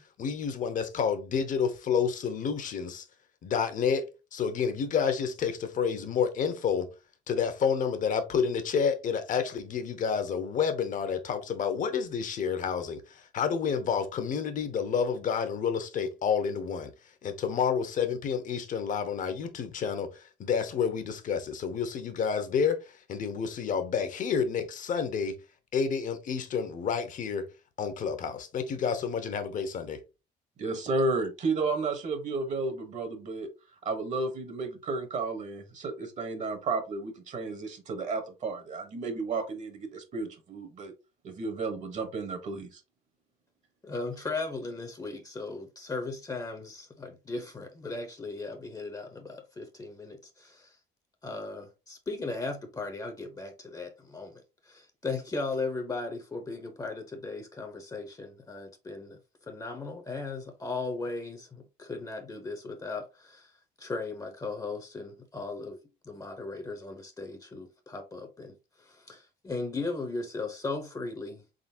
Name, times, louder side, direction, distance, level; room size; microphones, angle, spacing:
voice 1, 0.0-3.0 3.4-4.0 4.3-6.9 7.3-16.9 17.2-25.4 25.7-27.5 27.8-30.0, left 6 dB, 50° left, 0.9 m, -29 dB
voice 2, 30.6-33.5 33.8-40.9 41.2-42.8, right 3 dB, 45° right, 1.0 m, -32 dB
voice 3, 43.8-50.7 51.2-59.2 59.5-63.5 63.8-65.8 66.0-71.4, left 3 dB, 20° left, 0.7 m, -37 dB
3.9 x 3.8 x 2.7 m
cardioid pair, 110°, 17 cm